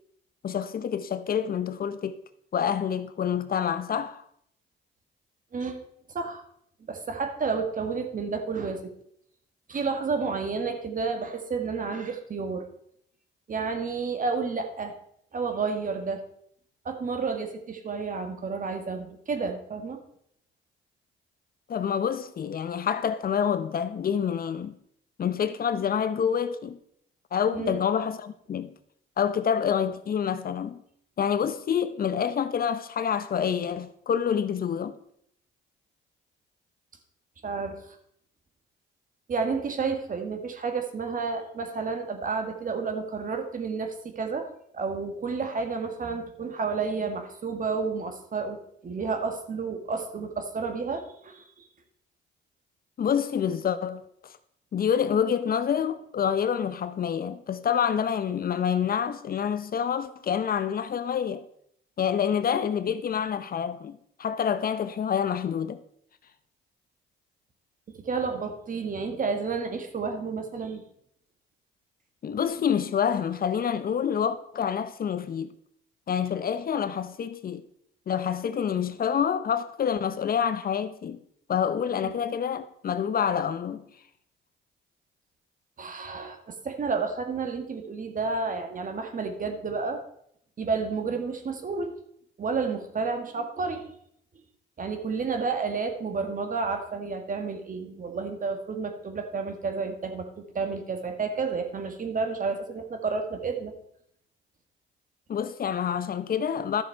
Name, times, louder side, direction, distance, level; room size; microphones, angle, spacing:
voice 1, 0.4-2.2 2.5-4.2 21.7-24.8 25.2-26.8 27.3-28.7 29.2-30.8 31.2-34.9 53.0-54.3 54.7-61.5 62.0-65.8 72.2-75.5 76.1-77.6 78.1-81.2 81.5-83.8 105.3-106.8, left 8 dB, 50° left, 0.7 m, -27 dB
voice 2, 5.5-5.8 6.1-6.4 6.9-8.9 9.7-12.7 13.5-15.0 15.3-16.2 16.8-20.0 27.5-27.8 37.4-37.8 39.3-44.5 44.7-51.4 68.0-70.8 82.0-82.1 85.8-90.0 90.6-91.9 92.4-93.9 94.8-103.7, right 4 dB, 40° right, 1.7 m, -31 dB
12.0 x 6.5 x 4.5 m
cardioid pair, 90°, 20 cm